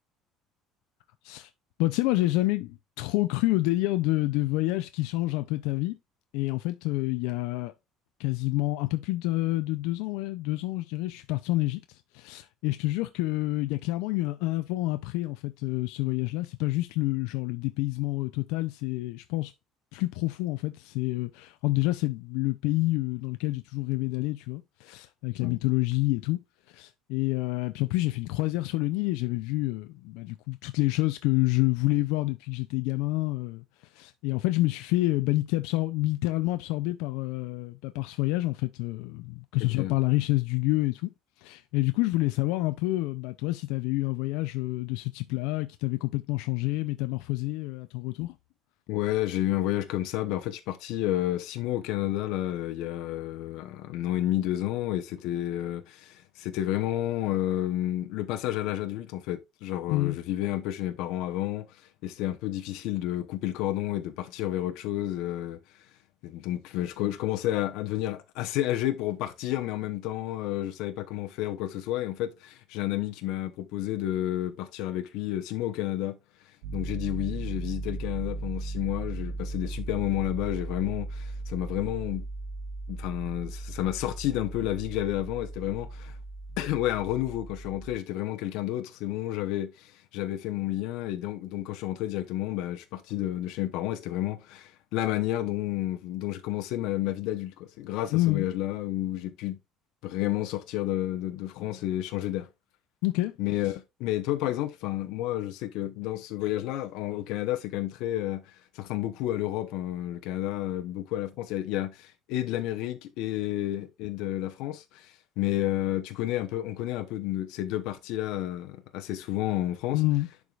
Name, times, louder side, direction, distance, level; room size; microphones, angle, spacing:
voice 1, 1.8-6.0 6.3-7.7 8.2-19.5 19.9-26.4 26.7-33.6 33.9-41.1 41.4-48.3 59.9-60.2 98.1-98.5 103.0-103.4 103.6-103.7 119.9-120.3, left 19 dB, 90° left, 0.4 m, -28 dB
voice 2, 39.6-39.9 48.9-61.6 62.0-65.6 66.2-76.2 76.7-82.3 82.9-86.2 86.6-99.6 100.0-102.5 103.4-120.0, left 14 dB, 70° left, 0.8 m, -31 dB
Piano, 76.6-87.9, right 2 dB, 70° right, 2.1 m, -37 dB
11.0 x 4.8 x 2.4 m
cardioid pair, 165°, 0 cm